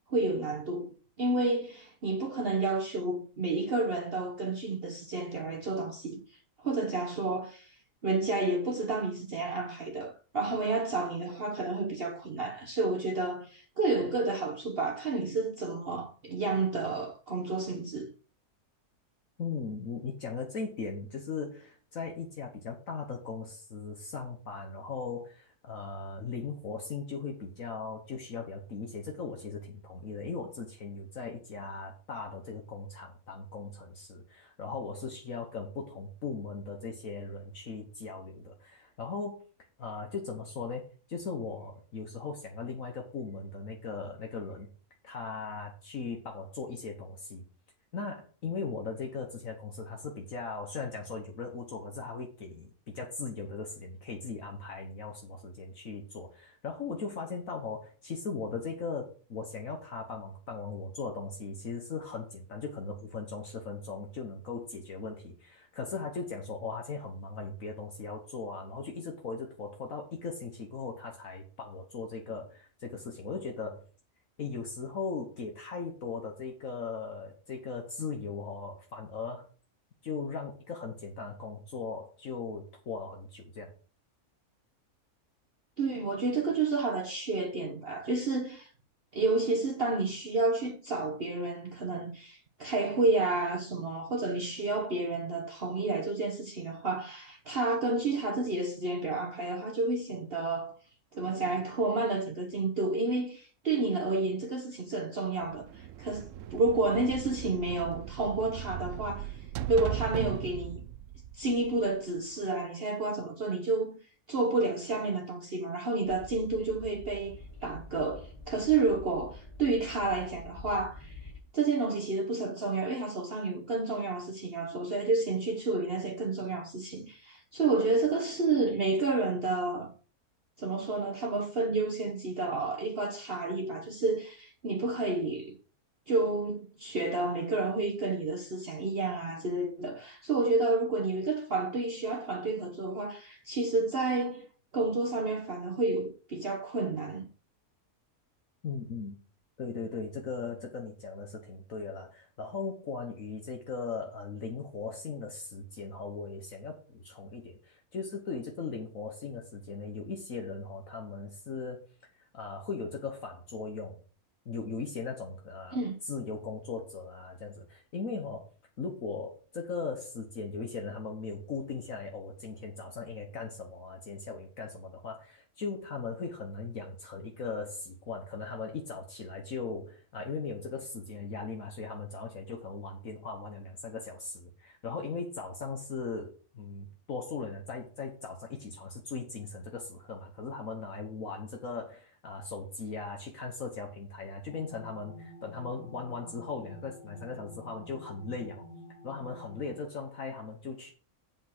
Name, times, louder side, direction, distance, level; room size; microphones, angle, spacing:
voice 1, 0.1-7.7 8.0-18.1 85.8-88.7 89.1-100.7 101.1-110.8 111.3-114.0 114.3-117.4 117.6-129.9 130.6-135.5 136.1-144.5 144.7-147.3 165.7-165.9, right 3 dB, 45° right, 1.3 m, -30 dB
voice 2, 19.4-39.4 39.8-40.8 41.1-44.7 45.0-47.4 47.9-73.8 74.4-79.5 80.0-83.7 148.6-149.2 149.6-161.8 162.2-164.0 164.5-165.8 166.1-168.5 168.8-198.7 199.0-200.9, left 4 dB, 65° left, 1.6 m, -38 dB
sound 1, 105.4-112.2, right 11 dB, 65° right, 0.9 m, -38 dB
Train, 116.0-121.4, left 3 dB, 20° left, 1.6 m, -47 dB
sound 2, 194.5-199.8, left 1 dB, 40° left, 1.5 m, -49 dB
8.1 x 5.5 x 6.0 m
omnidirectional pair, 1.6 m